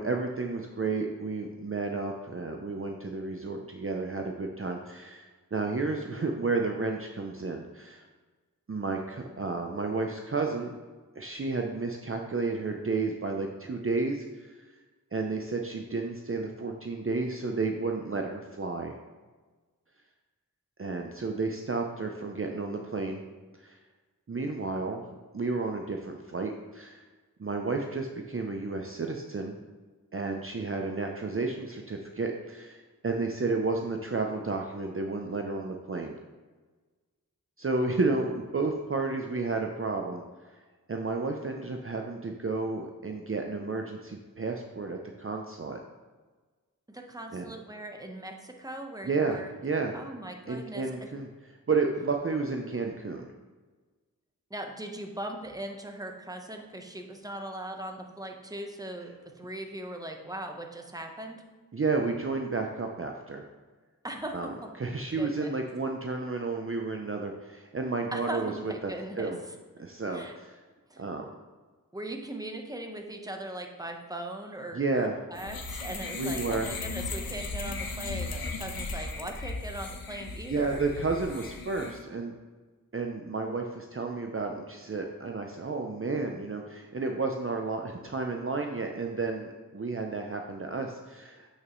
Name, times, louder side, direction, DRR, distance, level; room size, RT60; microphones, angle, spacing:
voice 1, 0.0-8.0 8.7-10.8 11.2-14.6 15.1-18.9 20.8-23.2 23.6-23.8 24.3-25.0 25.3-27.0 27.4-29.5 30.1-36.2 37.6-40.2 40.9-45.8 47.3-47.5 49.0-50.0 50.5-51.3 51.7-53.3 61.7-63.4 64.3-64.5 64.8-68.5 68.8-69.4 69.8-70.6 71.0-71.2 74.7-75.2 76.2-76.7 80.5-82.4 82.9-91.5, right 3 dB, 40° right, 2 dB, 0.6 m, -32 dB
voice 2, 46.9-49.5 49.9-50.9 54.5-61.4 64.0-64.7 65.2-65.5 68.1-69.3 70.1-70.3 70.9-71.0 71.9-80.8, right 1 dB, 10° right, 3 dB, 1.0 m, -39 dB
sound 1, 75.3-82.0, left 3 dB, 85° left, 0.7 m, -37 dB
8.2 x 6.3 x 3.1 m, 1.3 s
wide cardioid pair, 45°, 34 cm